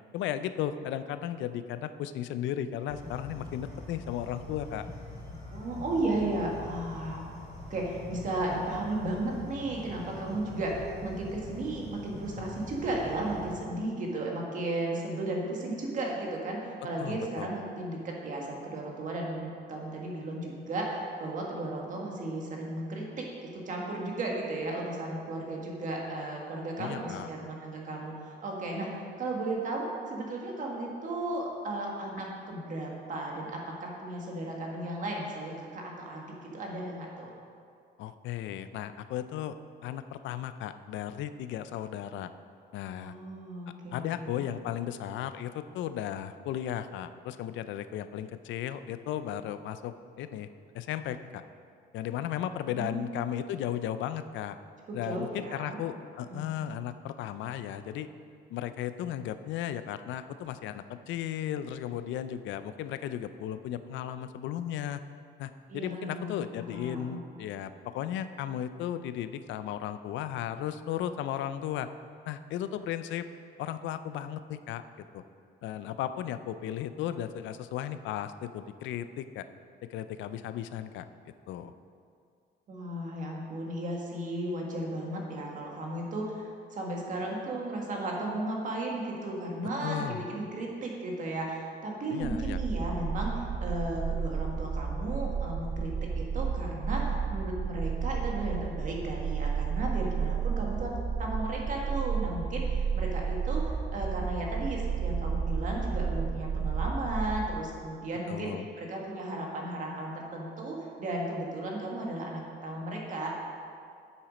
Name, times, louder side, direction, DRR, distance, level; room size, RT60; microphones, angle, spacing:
voice 1, 0.1-4.9 17.0-17.5 26.8-27.3 38.0-39.6 39.8-42.3 42.7-43.1 43.9-50.5 50.7-51.4 51.9-54.6 54.9-58.1 58.5-65.0 65.4-71.9 72.3-73.3 73.6-74.8 75.1-75.2 75.6-79.4 79.9-81.7 89.8-90.3 92.1-92.6 108.3-108.6, left 10 dB, 85° left, 11 dB, 0.4 m, -35 dB
sound 1, 2.9-13.6, left 2 dB, 35° left, 2.5 m, -44 dB
voice 2, 5.5-7.3 7.7-37.3 43.0-44.4 52.7-53.1 54.9-55.8 56.3-56.5 65.7-67.2 82.7-113.3, right 2 dB, 45° right, -1 dB, 1.6 m, -35 dB
sound 2, 92.2-107.5, right 6 dB, 25° right, 0.5 m, -32 dB
8.0 x 7.2 x 5.0 m, 2.3 s
cardioid pair, 165°, 19 cm